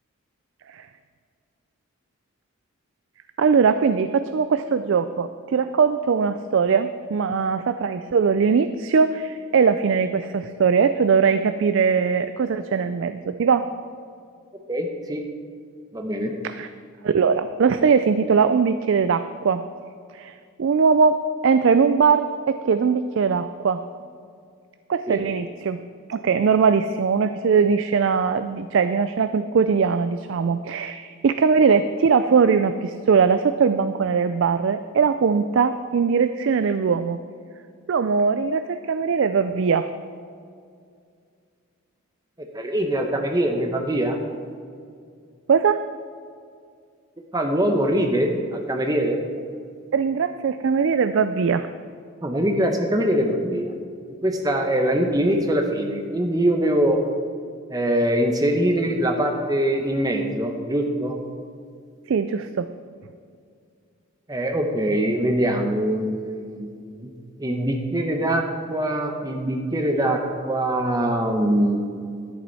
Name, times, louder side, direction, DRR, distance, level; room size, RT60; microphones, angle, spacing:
voice 1, 3.4-13.6 16.4-16.7 17.0-19.6 20.1-21.2 21.4-23.8 24.9-25.8 26.1-37.2 37.9-39.9 45.5-45.8 49.9-51.6 62.1-62.7, right 5 dB, 60° right, 10 dB, 0.4 m, -20 dB
voice 2, 14.5-15.2 15.9-16.3 25.1-25.2 42.5-44.2 47.3-49.2 52.2-53.7 54.2-57.0 57.7-61.2 64.3-67.1 67.4-68.4 68.7-71.8, right 1 dB, 15° right, 3 dB, 1.0 m, -23 dB
11.5 x 10.0 x 4.1 m, 2.3 s
head